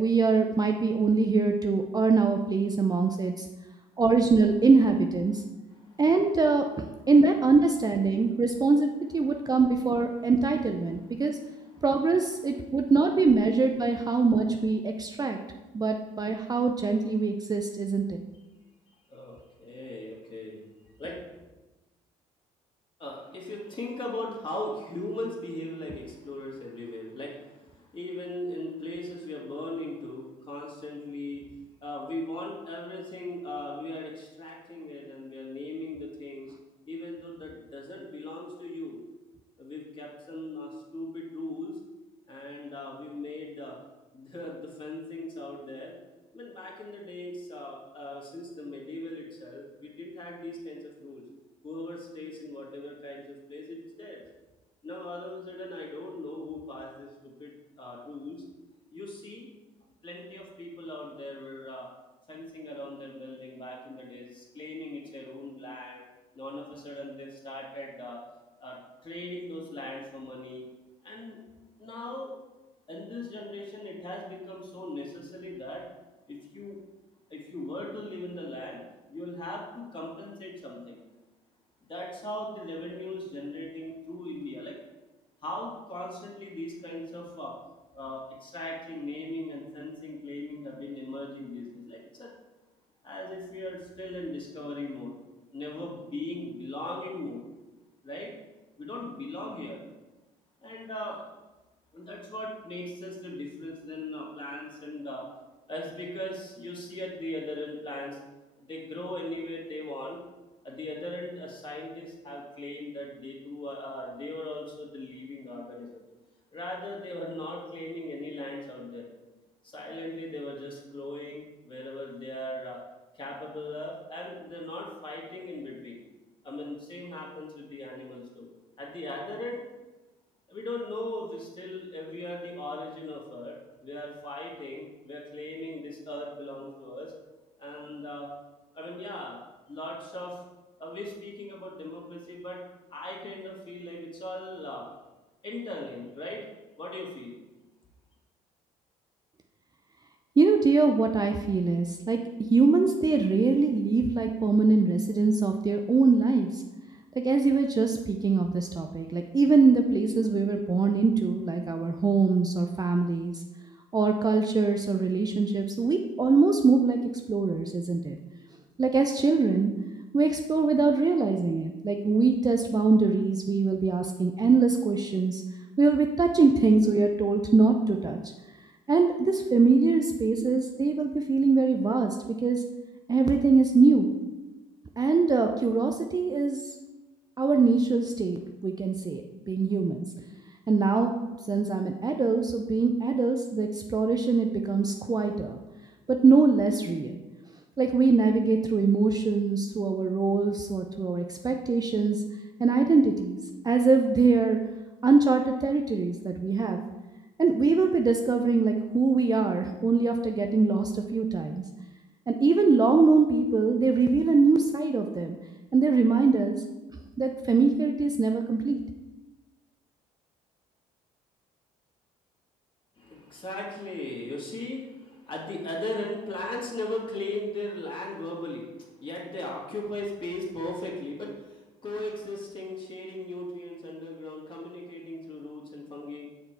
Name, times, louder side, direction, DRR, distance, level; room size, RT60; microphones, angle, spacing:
voice 1, 0.0-3.5 4.0-5.4 6.0-11.4 11.8-15.4 15.7-18.2 150.4-152.2 152.5-156.6 157.2-163.4 163.9-167.0 167.3-168.2 168.8-169.7 170.1-175.4 175.8-178.2 178.9-182.2 182.4-182.6 183.1-184.1 185.0-186.7 187.4-190.0 190.7-191.1 191.5-195.6 196.1-197.2 197.8-202.2 202.6-203.4 203.6-204.6 205.0-206.8 207.4-211.6 212.3-215.4 215.7-216.6 217.2-218.8, right 4 dB, 25° right, 5 dB, 0.5 m, -23 dB
voice 2, 18.9-20.6 21.0-21.2 23.0-31.5 31.8-36.5 36.8-39.0 39.6-41.8 42.3-43.8 44.1-45.9 46.3-51.2 51.6-54.2 54.8-58.4 58.9-59.5 60.0-61.9 62.3-66.0 66.3-68.2 68.6-70.7 71.0-71.4 71.8-72.3 72.9-75.8 76.3-76.8 77.3-78.8 79.1-81.0 81.9-84.8 85.4-87.6 87.9-92.3 93.0-95.1 95.5-97.4 98.0-98.3 98.8-99.8 100.6-101.2 101.9-105.3 105.7-108.2 108.6-110.2 110.6-115.9 116.5-119.1 119.6-122.8 123.1-126.0 126.4-128.5 128.8-129.6 130.5-137.1 137.6-138.3 138.7-139.4 139.7-140.4 140.8-142.6 142.9-144.8 145.4-146.4 146.8-147.3 223.0-236.3, left 1 dB, 30° left, -2 dB, 2.3 m, -38 dB
6.6 x 4.3 x 4.4 m, 1.1 s
hypercardioid pair, 65°, 16 cm